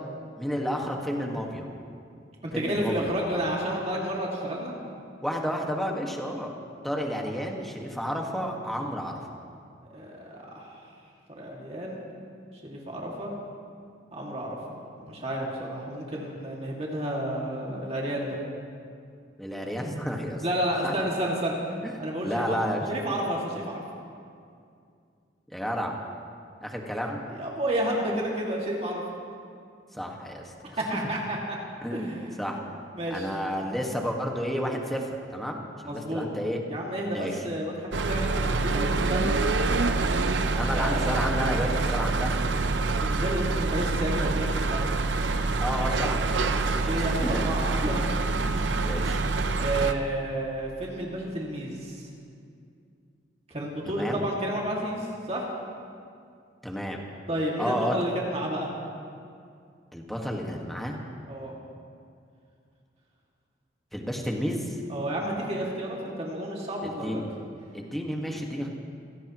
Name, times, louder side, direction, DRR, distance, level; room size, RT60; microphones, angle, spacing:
voice 1, 0.4-1.7 2.5-3.1 5.2-6.5 6.8-9.2 19.4-20.4 20.8-20.9 21.8-21.9 22.2-22.9 25.5-26.0 26.6-27.3 29.9-30.8 31.8-32.6 33.1-36.6 37.1-37.4 40.5-42.4 45.6-46.9 47.2-47.4 48.4-49.2 53.8-54.3 56.6-57.0 57.6-57.9 59.9-61.0 63.9-64.8 67.0-67.2 67.7-68.7, equal, ahead, 0 dB, 1.7 m, -31 dB
voice 2, 2.4-4.7 9.9-10.8 11.3-12.0 12.6-13.3 14.1-14.6 15.0-18.4 20.4-21.6 22.0-22.6 22.9-23.8 27.3-29.0 30.8-31.6 31.9-32.5 33.0-33.3 35.9-36.3 36.7-39.4 40.7-41.0 43.0-44.9 46.7-48.1 48.5-48.8 49.5-52.1 53.5-55.5 57.3-58.7 61.3-61.6 64.9-67.2, right 1 dB, 35° right, -3 dB, 2.3 m, -31 dB
sound 1, 37.9-49.9, right 3 dB, 70° right, 0.7 m, -26 dB
27.5 x 17.0 x 3.1 m, 2.3 s
head